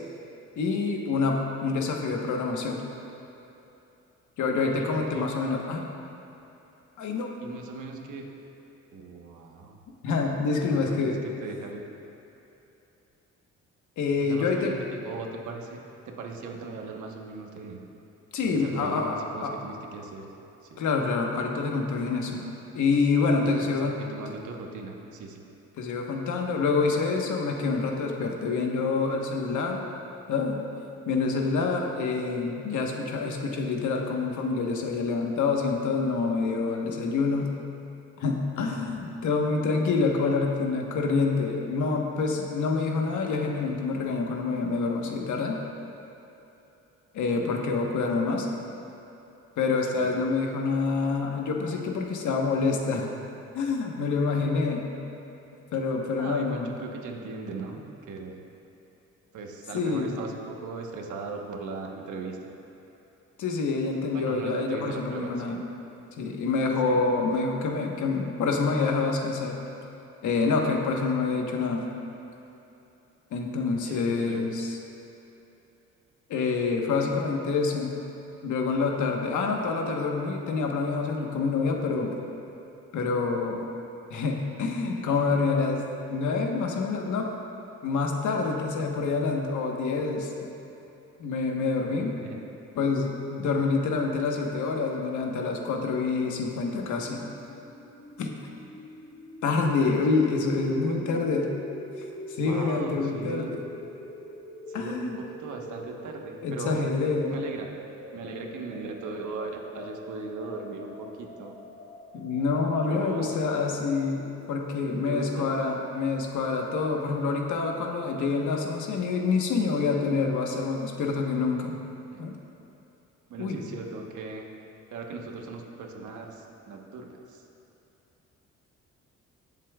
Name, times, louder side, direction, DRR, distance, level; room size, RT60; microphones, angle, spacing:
voice 1, 0.6-2.8 4.4-5.8 7.0-7.3 10.0-11.2 14.0-14.7 18.3-19.5 20.8-22.4 22.7-23.9 25.8-29.8 30.3-30.6 31.1-37.5 38.2-45.6 47.1-48.5 49.6-53.1 53.5-54.9 55.7-56.7 59.7-60.2 63.4-65.6 66.2-69.6 70.2-71.9 73.3-74.8 76.3-78.0 78.4-82.1 82.9-83.7 84.1-85.8 86.1-87.3 87.8-90.3 91.2-92.2 92.7-97.2 98.2-98.3 99.4-101.5 102.0-103.6 104.7-105.2 106.4-107.3 112.1-121.7 122.2-122.3 123.4-123.6, left 4 dB, 75° left, 1 dB, 1.3 m, -27 dB
voice 2, 4.7-5.3 7.4-8.3 8.9-9.8 10.7-11.8 14.2-17.8 18.4-20.3 20.6-20.8 23.4-23.8 24.1-25.5 38.7-39.3 39.7-39.9 50.0-50.1 54.2-54.4 56.2-58.4 59.3-62.5 64.1-65.5 66.8-67.0 73.8-74.5 88.1-88.3 91.9-92.4 93.4-93.7 100.5-101.2 102.4-103.7 104.7-106.9 107.2-107.7 108.1-111.6 112.1-112.3 112.8-113.4 114.9-115.5 121.6-122.2 123.3-124.5 124.9-127.4, right 4 dB, 75° right, 1 dB, 1.3 m, -39 dB
sound 1, 95.2-113.1, left 1 dB, 35° left, 2.3 m, -45 dB
19.5 x 7.3 x 2.4 m, 3.0 s
cardioid pair, 90°, 30 cm